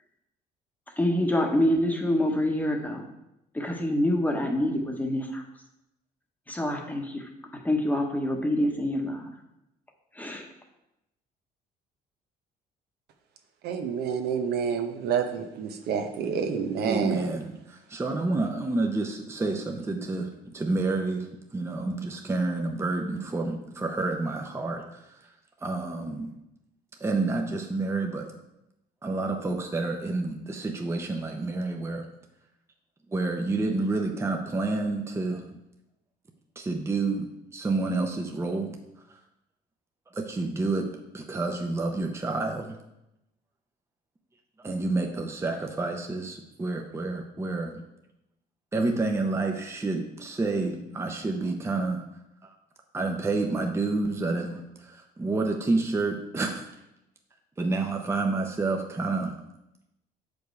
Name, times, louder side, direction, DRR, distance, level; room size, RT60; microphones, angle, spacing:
voice 1, 1.0-3.0 3.5-5.4 6.5-7.3 7.6-9.3 10.1-10.5, left 1 dB, 10° left, 2 dB, 1.1 m, -26 dB
voice 2, 13.6-17.3, right 6 dB, 75° right, 5 dB, 0.9 m, -28 dB
voice 3, 16.8-25.2 25.6-26.3 27.0-28.3 29.0-32.1 33.1-35.5 36.6-38.8 39.1-39.2 40.1-40.9 41.1-42.8 44.6-47.8 48.7-52.0 52.4-52.5 52.9-56.7 57.6-59.4, right 3 dB, 15° right, 2 dB, 0.7 m, -29 dB
6.8 x 5.2 x 4.6 m, 0.88 s
cardioid pair, 110°, 17 cm